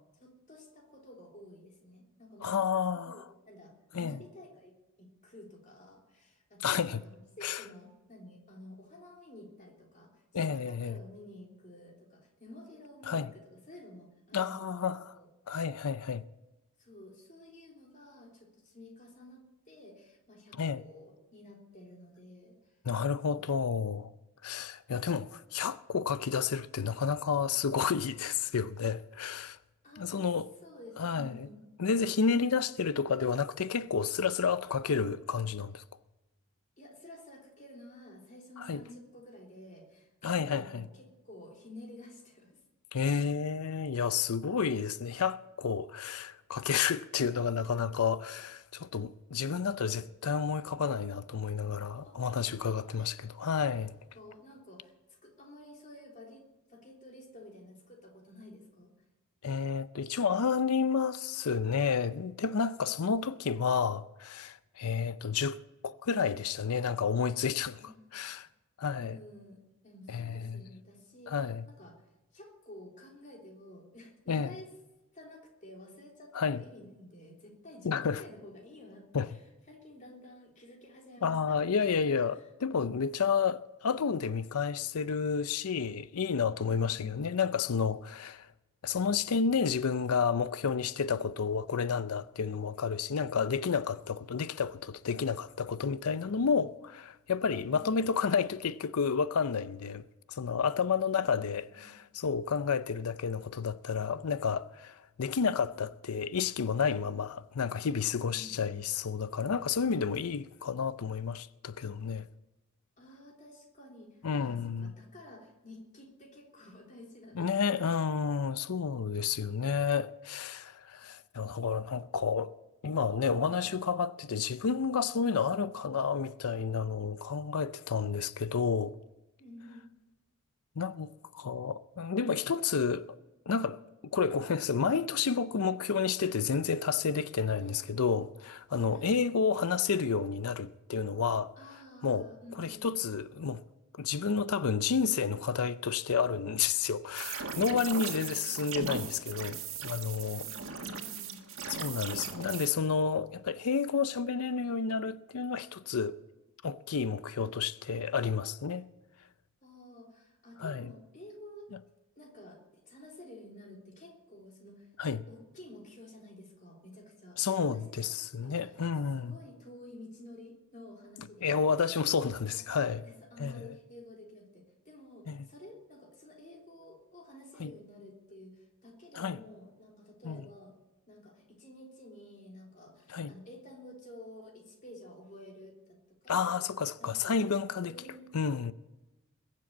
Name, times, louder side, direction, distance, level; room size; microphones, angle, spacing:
voice 1, 0.2-7.1 7.4-13.4 13.7-14.7 15.0-15.3 16.8-22.8 23.3-23.5 29.8-30.2 30.6-31.6 36.8-42.5 44.8-44.9 52.0-52.2 52.5-53.1 54.1-54.9 55.2-58.9 67.7-68.0 69.0-69.6 69.8-71.5 71.8-72.0 72.3-74.7 75.1-82.1 86.7-87.2 97.4-97.9 101.1-101.4 101.7-101.9 108.3-108.8 113.0-117.9 129.4-129.9 137.6-137.8 138.9-139.2 141.6-142.9 150.4-150.6 150.9-151.4 159.6-161.7 162.1-164.9 165.3-168.8 169.2-171.7 172.4-172.6 173.0-180.7 181.1-186.0 186.2-186.7 187.0-187.4 187.8-188.3, left 1 dB, 35° left, 3.4 m, -51 dB
voice 2, 2.4-3.2 3.9-4.2 6.6-7.0 7.4-7.6 10.3-11.0 13.1-13.3 14.3-15.1 15.5-16.2 20.6-20.8 22.9-24.1 24.4-29.6 30.0-30.5 31.0-31.5 31.8-35.8 38.6-38.8 40.2-40.8 42.9-53.9 59.4-67.8 68.1-68.5 68.8-69.2 70.1-70.6 71.3-71.6 74.3-74.5 76.3-76.6 77.8-78.2 79.1-79.3 81.2-88.5 88.8-100.0 100.3-112.3 114.2-114.9 117.4-122.5 122.8-129.0 130.8-131.1 131.3-133.1 133.5-133.8 134.1-141.5 142.0-142.3 142.6-143.6 143.9-150.5 151.7-156.2 156.6-158.8 160.6-160.9 165.0-165.2 167.4-169.4 171.2-173.0 173.4-173.7 175.3-175.5 177.6-177.7 179.2-179.4 180.2-180.4 183.1-183.3 186.3-187.9 188.3-188.7, left 6 dB, 85° left, 0.5 m, -30 dB
sound 1, 147.2-152.7, right 6 dB, 65° right, 1.7 m, -38 dB
21.5 x 7.6 x 8.5 m
head